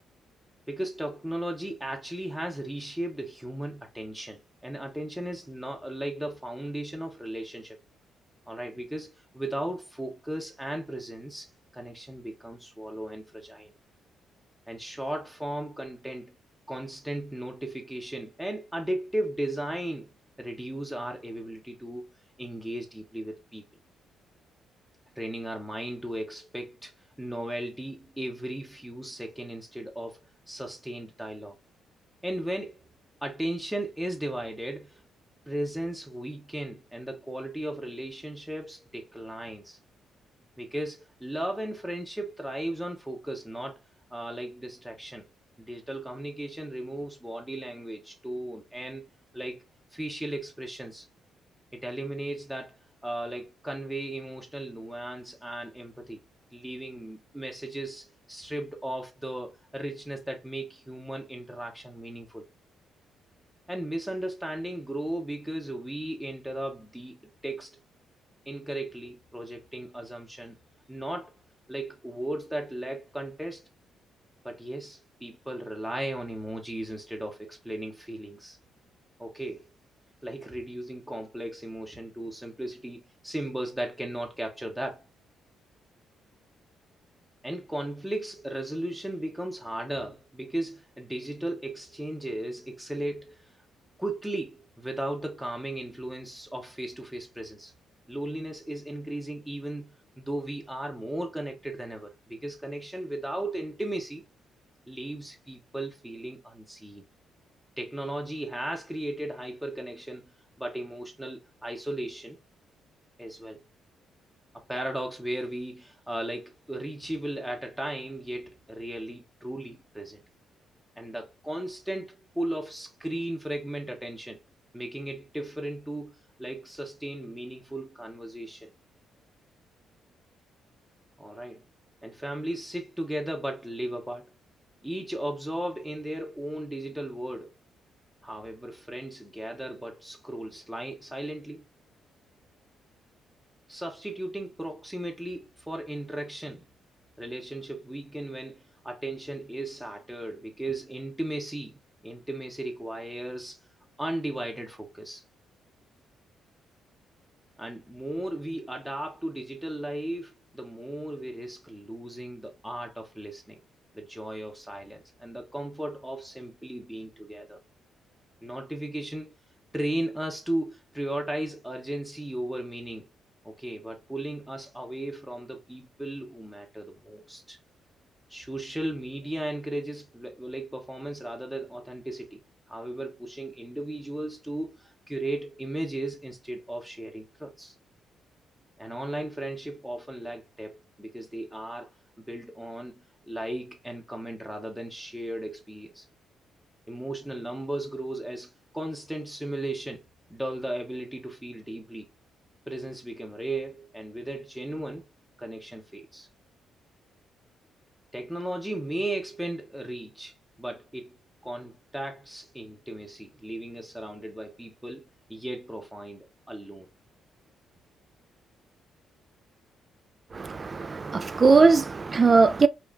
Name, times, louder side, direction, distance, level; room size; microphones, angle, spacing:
voice 1, 0.7-7.8 8.5-13.7 14.7-16.3 16.7-20.1 20.4-22.1 22.4-23.6 25.2-26.9 27.2-30.2 30.5-31.5 32.2-32.8 33.2-35.0 35.5-39.8 40.6-43.8 44.1-45.2 45.6-49.1 49.3-49.6 49.9-51.1 51.7-52.8 53.0-56.2 56.5-62.4 63.7-67.8 68.5-70.6 70.9-71.3 71.7-73.6 74.4-78.6 79.2-79.6 80.2-85.0 87.4-93.4 94.0-97.7 98.1-104.2 104.9-107.1 107.8-110.3 110.6-112.4 113.2-113.6 114.5-120.2 121.0-124.4 124.7-126.1 126.4-128.7 131.2-131.6 132.0-134.3 134.8-137.5 138.2-141.6 143.7-146.6 147.2-153.6 154.0-155.2 157.6-163.6 163.9-167.6 168.4-169.3 169.7-173.1 173.4-177.6 178.3-182.4 182.7-187.7 188.8-191.9 192.3-196.0 196.9-200.0 200.3-202.1 202.7-205.0 205.4-206.3 208.1-211.1 211.4-215.0 215.3-216.9, right 1 dB, 5° right, 0.8 m, -36 dB
voice 2, 220.3-222.7, right 4 dB, 35° right, 0.4 m, -20 dB
4.9 x 2.3 x 2.5 m
cardioid pair, 90°, 0 cm